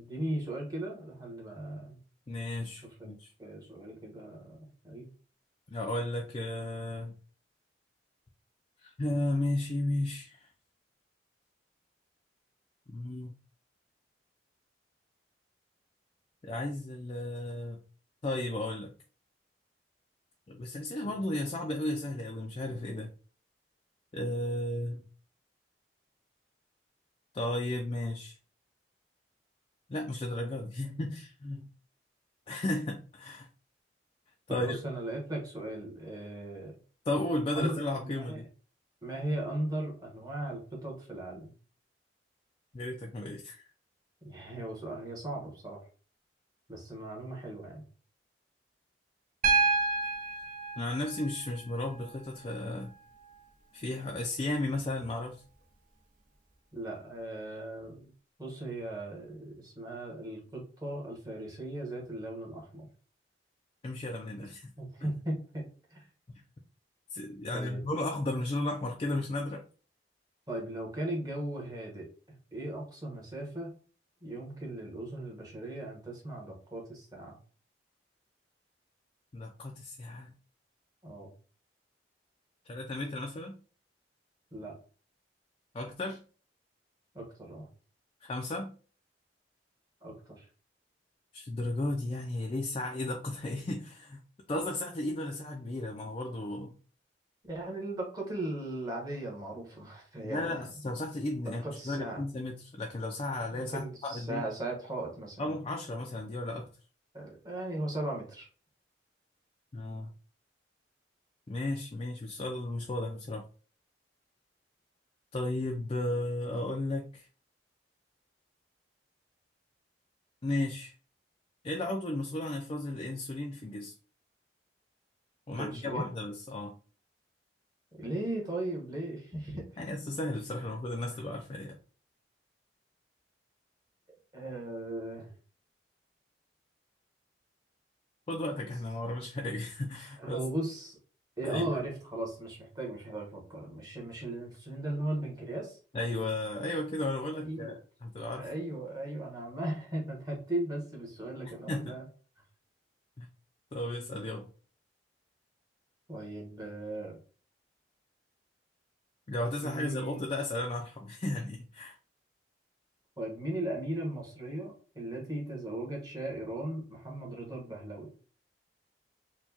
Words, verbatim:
اديني سؤال كده لحد ما ماشي. اشوف لك سؤال كده. غريب. هقول لك آه آه ماشي ماشي. مم. عايز ال طيب اقول لك، بس الاسئله برضه يا صعبه قوي يا سهله قوي، مش عارف ايه ده. آه طيب ماشي. لا مش للدرجه دي. طب بص، طيب. انا لقيت لك سؤال. آه، طب قول بدل الاسئله أن... العقيمه ما دي. هي ما هي اندر انواع القطط في العالم؟ يا ريتك ما لقيت. هي سؤال، هي صعبة بصراحة، بس معلومة حلوة يعني. انا عن نفسي مش مش مربي خطط ف في ح- سيامي مثلا ما اعرفش. لا. آه، بص، هي اسمها القطة الفارسية ذات اللون الأحمر. امشي يلا من هنا. يعني طيب. لون اخضر مش لون احمر كده مش نادره. طيب، لو كان الجو هادئ، إيه أقصى مسافة يمكن للأذن البشرية أن تسمع دقات الساعة؟ دقات الساعه اه. ثلاثة متر مثلا. لا. اكتر. أكتر. اه. خمسة. أكتر. مش الدرجات دي يعني، هي ليه الساعة ايه دقتها ايه؟ انت قصدك ساعة الايد ولا ساعة كبيرة؟ ما هو برضه. يعني الدقات العادية المعروفة لا لا لا، يعني. لو ساعة الايد يعني دقات مش لدرجة الساعة. خمسة متر، لكن لو ساعة اللي هي ساعة ممكن الحائط ساعة دي. ساعة حائط اه مثلا. ممكن عشرة مثلا دي ولا اكتر. يعني هو سبعة متر. اه ماشي ماشي، بس السؤال مش واضح بصراحة. طيب آه، اقول لك. ماشي. ايه العضو المسؤول عن افراز الانسولين في الجسم؟ ومعاك اجابة الأنسولين. واحدة بس اه. ليه؟ طيب ليه؟ يعني أصل سهل بصراحة، المفروض الناس تبقى عارفة يعني. آه، خد وقتك احنا ما وراناش حاجة. هو بس. بص. إيه، اه ايوه عرفت خلاص، مش محتاج مش محتاج افكر. مش مش الانسولين ده اللي هو البنكرياس؟ ايوه ايوه كده انا بقول لك اكيد. هتبقى عارف. ايوه ايوه، انا عمال انا اتهتيت بس بالسؤال، لكن هو سهل. طب اسال يلا. طيب. آه، لو هتسال حاجه زي القط مين ده اسال انا ارحم يعني. طيب مين الأميرة المصرية التي تزوجت شاه إيران محمد رضا البهلوي؟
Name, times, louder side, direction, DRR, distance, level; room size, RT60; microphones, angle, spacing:
voice 1, 0.0-2.0 2.8-3.1 3.4-5.1 21.0-21.1 34.5-36.8 37.5-38.4 39.0-41.5 44.2-45.8 46.7-47.8 56.7-58.1 58.4-62.9 64.8-66.1 67.5-67.9 70.5-73.7 74.2-77.4 81.0-81.3 84.5-84.7 87.1-87.7 90.0-90.5 97.4-100.8 101.4-102.2 103.5-105.5 107.1-108.5 125.5-126.1 128.0-129.8 134.3-135.3 140.2-141.0 141.4-145.8 147.4-147.8 148.4-152.1 156.1-157.2 159.6-160.2 163.2-168.1, right 1 dB, 20° right, -1 dB, 1.1 m, -37 dB
voice 2, 2.3-3.3 5.7-7.1 8.8-10.5 12.9-13.3 16.4-17.8 18.2-18.9 20.5-23.1 24.1-25.1 27.3-28.4 29.9-31.7 32.5-33.5 34.5-34.8 37.1-38.5 42.7-43.6 50.8-52.9 53.7-55.4 63.8-64.7 65.0-65.1 66.3-66.4 67.1-69.6 79.3-80.3 82.7-83.6 85.7-86.2 88.2-88.7 91.3-94.2 94.5-96.8 100.2-104.4 105.4-106.7 109.7-110.1 111.5-113.4 115.3-117.3 120.4-120.9 121.6-123.9 125.5-126.8 129.8-131.8 138.3-140.4 141.4-141.8 145.9-147.7 148.0-148.5 151.4-152.0 153.2-153.3 153.7-154.5 159.3-162.0, left 1 dB, 30° left, 1 dB, 0.4 m, -34 dB
Piano, 49.4-53.4 55.0-55.1, right 3 dB, 50° right, 0.6 m, -31 dB
4.4 x 2.2 x 2.8 m, 0.39 s
head